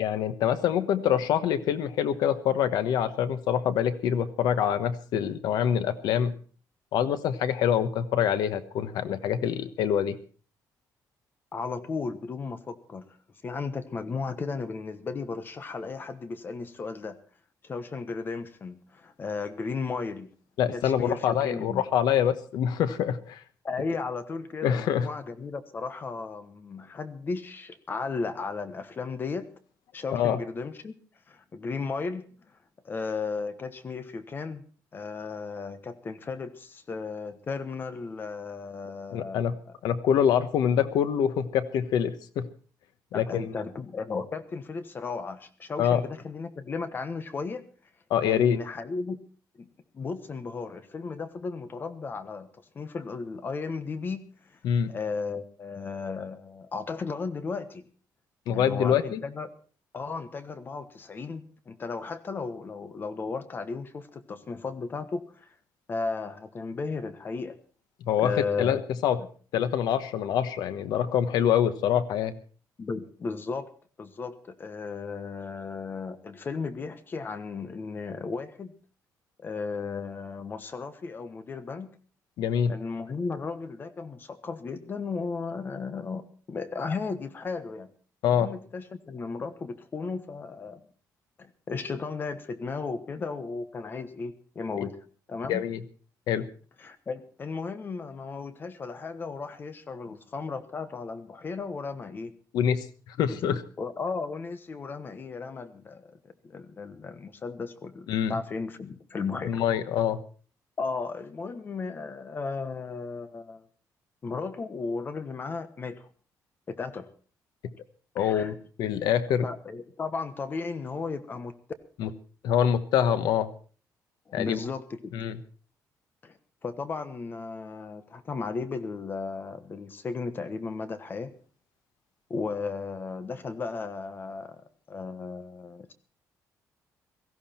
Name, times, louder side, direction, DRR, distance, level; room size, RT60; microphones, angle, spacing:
voice 1, 0.0-6.3 6.9-10.2 20.6-23.4 24.6-25.1 30.1-30.4 39.1-39.5 39.8-42.5 43.1-43.5 45.8-46.0 48.1-48.6 54.6-54.9 58.5-59.2 68.0-69.2 69.5-72.3 82.4-82.7 88.2-88.5 95.5-95.8 96.3-96.5 102.5-103.6 108.1-108.4 109.4-110.2 118.1-119.4 122.0-122.1 122.4-123.5 124.3-124.6 125.1-125.4, left 9 dB, 90° left, 13 dB, 1.2 m, -25 dB
voice 2, 11.5-13.0 13.4-17.2 17.6-20.3 20.7-21.8 23.6-29.5 29.9-30.9 31.3-32.3 32.8-34.6 34.9-39.8 43.1-47.6 48.2-49.2 49.6-49.7 49.9-52.5 52.7-54.2 54.9-57.8 58.5-59.5 59.9-65.5 65.9-67.6 68.2-68.8 69.2-69.3 72.8-73.7 74.0-78.7 79.4-82.0 82.7-87.9 88.2-90.8 91.4-95.6 96.8-102.3 103.4-109.6 110.8-113.7 114.2-116.1 116.7-117.1 118.2-118.6 119.4-121.5 124.3-125.0 126.2-126.4 126.6-131.3 132.3-135.9, left 4 dB, 30° left, 12 dB, 1.2 m, -35 dB
17.5 x 15.0 x 4.4 m, 0.40 s
cardioid pair, 155°, 7 cm